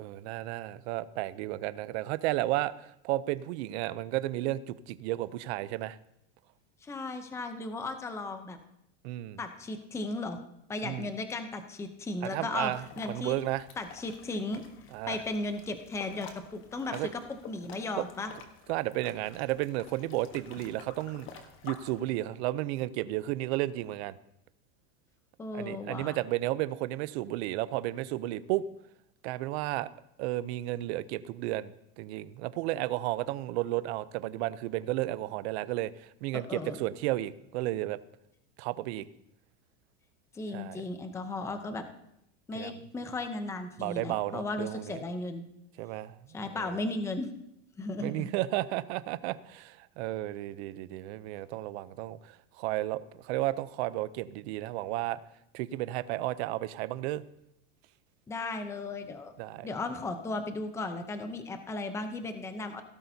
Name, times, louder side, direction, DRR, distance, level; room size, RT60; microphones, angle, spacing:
voice 1, 0.0-6.0 9.0-9.4 10.8-11.1 12.3-12.8 13.1-13.6 14.9-15.2 16.9-17.1 18.0-18.1 18.7-21.3 21.6-24.1 25.5-28.6 29.2-29.9 30.2-38.0 38.6-39.1 40.5-40.8 42.5-42.8 43.8-45.0 45.8-46.2 46.5-46.8 48.0-55.2 55.5-57.2 59.4-59.7, right 16 dB, 60° right, 16 dB, 0.6 m, -33 dB
voice 2, 6.8-8.6 9.4-10.4 10.7-13.4 13.8-14.6 15.1-17.2 17.5-18.3 25.4-26.2 36.3-36.8 40.3-41.8 42.5-45.5 46.3-47.3 47.8-48.3 58.3-59.3 59.6-62.8, left 2 dB, 5° left, 7 dB, 0.6 m, -35 dB
sound 1, 12.6-22.0, left 6 dB, 30° left, 1.2 m, -50 dB
17.0 x 12.5 x 2.8 m, 0.80 s
supercardioid pair, 160°, 39 cm